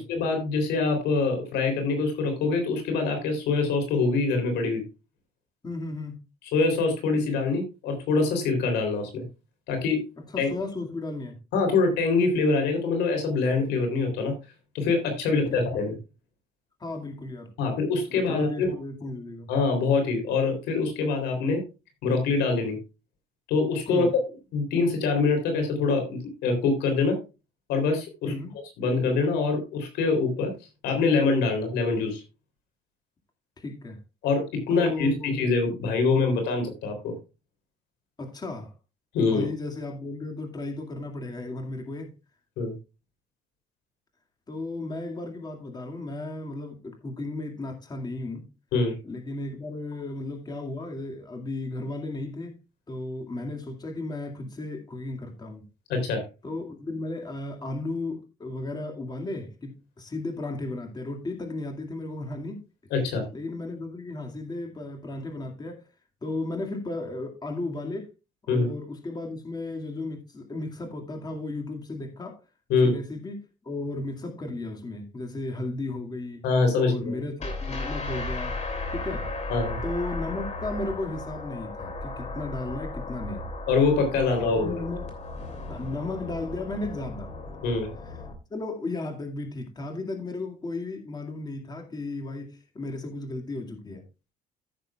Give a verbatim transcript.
उसके बाद जैसे आप फ्राई करने को उसको रखोगे तो उसके बाद आपके सोया सॉस तो होगी ही घर में पड़ी हुई। हुँ, हुँ, हुँ। सोया सॉस थोड़ी-सी डालनी और थोड़ा-सा सिरका डालना उसमें, ताकि अच्छा, टैंग सोया सॉस भी डालनी है? हाँ, थोड़ा टैंगी फ्लेवर आ जाएगा तो मतलब ऐसा ब्लैंड फ्लेवर नहीं होता ना, तो फिर अच्छा भी लगता है खाने में। हाँ, बिल्कुल यार। हाँ, फिर उसके बाद आपने टेस्ट वगैरह चेंज हो जाएगा। हाँ, बहुत ही और फिर उसके बाद आपने ब्रोकोली डाल देनी। तो उसको हुँ, मतलब तीन से चार मिनट तक ऐसा थोड़ा अ, कुक कर देना और बस हुँ। उसको बस बंद कर देना और उसके ऊपर आपने लेमन डालना, लेमन जूस ठीक है। और इतना टेस्टी तो चीज़ है भाई वो मैं बता नहीं सकता आपको। अच्छा, हुँ, भाई जैसे आप बोल रहे हो तो ट्राई तो करना पड़ेगा एक बार मेरे को ये। हुँ, तो मैं एक बार की बात बता रहा हूँ, मैं मतलब कुकिंग में इतना अच्छा नहीं हूँ। हुँ, लेकिन एक बार मतलब क्या हुआ, ए, अभी घर वाले नहीं थे, तो मैंने सोचा कि मैं खुद से कुकिंग करता हूँ। अच्छा, तो उस दिन मैंने अ, आलू वगैरह उबाले कि सीधे परांठे बनाते हैं, रोटी तक नहीं आती थी मेरे को बनानी। अच्छा, लेकिन मैंने सोचा कि हाँ, सीधे प पराठे बनाते हैं। तो मैंने फिर प अ, आलू उबाले हुँ, और उसके बाद उसमें जो-जो मिक्स मिक्सअप होता था वो यूट्यूब से देखा, उसकी हुँ, रेसिपी और मिक्सअप कर लिया उसमें। जैसे हल्दी हो गई हाँ, समझ और गया। मिर्च हो गई, नमक हो गया, ठीक है? हाँ, हाँ तो नमक का मेरे को हिसाब नहीं था कि कितना डालना है, कितना नहीं। और वो पक्का डाला तो होगा। नमक हाँ, नमक डाल दिया मैंने ज़्यादा। हुँ, चलो यहाँ तक भी ठीक था। अभी तक मेरे को कोई भी मालूम नहीं था कि भाई मेरे से कुछ गलती हो चुकी है।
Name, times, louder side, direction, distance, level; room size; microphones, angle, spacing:
voice 1, 0.0-4.8 6.5-9.2 9.7-10.0 10.4-10.5 11.5-14.3 14.7-16.0 17.6-18.7 19.5-21.6 22.0-22.8 23.5-24.1 24.5-27.2 27.7-28.3 28.8-30.5 30.8-32.2 34.2-37.1 39.1-39.5 42.6-42.7 48.7-48.9 55.9-56.2 62.9-63.2 68.5-68.7 72.7-72.9 76.4-77.2 79.5-79.8 83.7-84.8 87.6-87.9, left 4 dB, 85° left, 3.5 m, -24 dB
voice 2, 5.6-6.2 10.3-11.4 15.3-15.8 16.8-17.5 18.1-19.5 23.9-24.1 28.2-28.5 33.6-34.0 34.7-35.3 38.2-38.7 39.2-42.1 44.5-48.5 49.0-52.6 52.9-55.7 56.4-62.6 63.3-65.9 66.2-68.1 68.4-72.4 72.7-76.4 76.8-78.6 78.9-79.3 79.8-83.5 84.5-85.1 85.7-87.3 88.5-94.0, left 2 dB, 25° left, 2.2 m, -35 dB
sound 1, 77.4-88.3, left 2 dB, 40° left, 2.8 m, -35 dB
15.0 x 6.8 x 2.4 m
cardioid pair, 110°, 17 cm